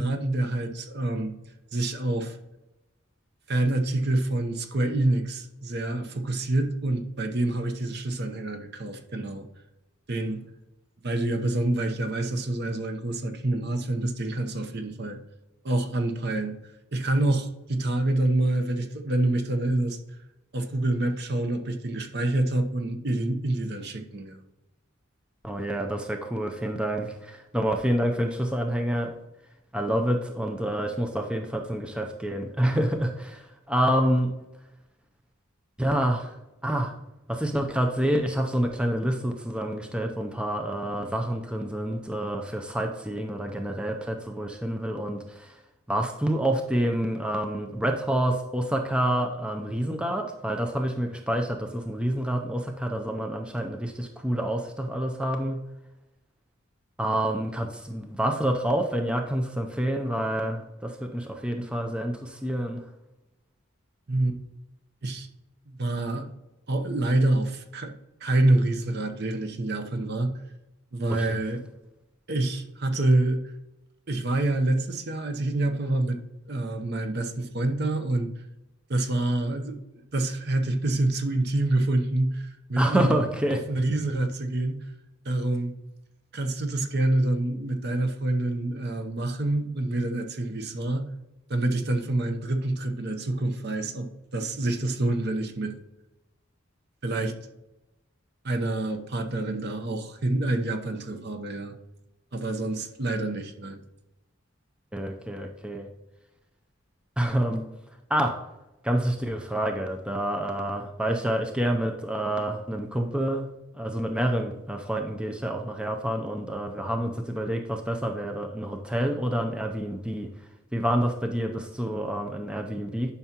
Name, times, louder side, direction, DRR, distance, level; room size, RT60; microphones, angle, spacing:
voice 1, 0.0-1.4 1.7-2.4 3.5-9.5 10.1-10.4 11.0-15.2 15.6-16.6 16.9-20.0 20.5-24.4 64.1-64.4 65.0-65.3 65.7-66.3 66.7-70.3 70.9-71.6 72.3-73.4 74.1-76.2 76.5-78.3 78.9-79.8 80.1-83.2 83.5-84.8 85.2-85.7 86.3-91.1 91.5-95.7 97.0-97.4 98.4-101.7 102.3-103.8, right 2 dB, 50° right, 6 dB, 0.8 m, -27 dB
voice 2, 25.4-29.1 29.7-34.4 35.8-36.4 36.6-36.9 37.3-45.6 45.9-55.6 57.0-62.8 71.1-71.3 82.8-83.7 104.9-105.9 107.2-107.7 108.1-108.4 108.8-120.3 120.7-123.1, right 1 dB, 5° right, 3 dB, 0.5 m, -28 dB
11.0 x 5.6 x 2.9 m, 0.96 s
head